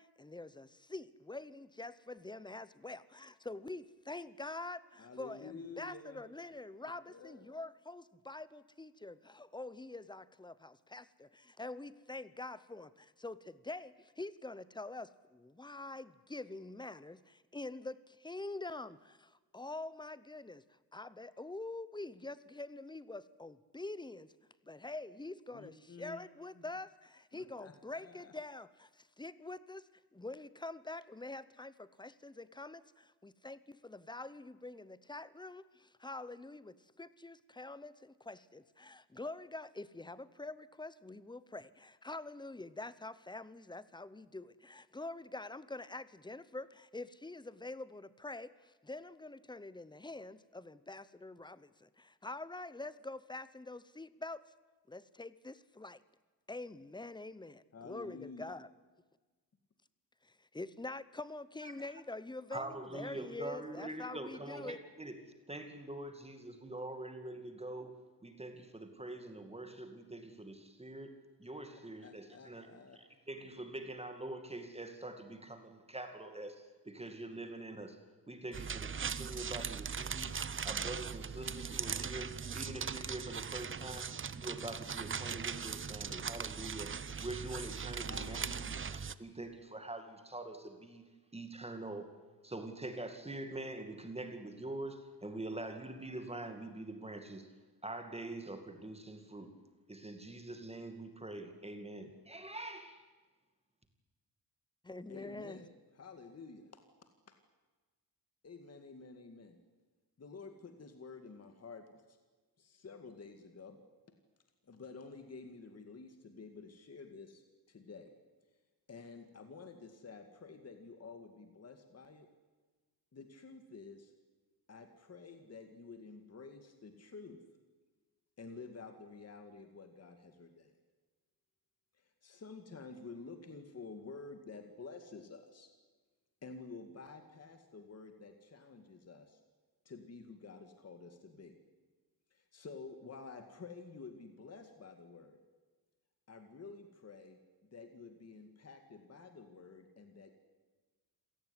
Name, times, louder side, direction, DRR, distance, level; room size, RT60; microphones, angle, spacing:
voice 1, 0.0-20.6 20.9-24.3 24.6-54.4 54.9-56.0 56.5-58.7 60.2-64.8 104.8-105.7, left 2 dB, 10° left, 17 dB, 0.8 m, -46 dB
voice 2, 5.0-6.2 7.1-7.5 25.5-26.2 26.5-26.6 27.3-28.3 57.7-58.6 72.0-73.0 88.1-88.8 105.1-105.7 105.9-106.7 107.3-107.4 108.4-109.6 110.2-112.2 112.6-113.8 114.6-118.1 118.9-122.3 123.1-124.1 124.7-127.4 128.4-130.7 131.9-135.7 136.4-139.4 139.9-141.5 142.3-145.4 146.3-147.4 147.7-150.3, left 4 dB, 40° left, 7 dB, 2.2 m, -50 dB
voice 3, 62.5-65.2 65.5-67.9 68.2-71.1 71.4-72.7 73.0-78.0 78.3-80.3 80.6-86.9 87.2-88.4 88.9-91.0 91.3-92.1 92.4-97.5 97.8-99.6 99.9-103.0, right 2 dB, 15° right, 7 dB, 2.3 m, -44 dB
sound 1, 78.5-89.1, right 6 dB, 30° right, 0.7 m, -40 dB
27.0 x 17.5 x 9.9 m, 1.3 s
wide cardioid pair, 170°, 40 cm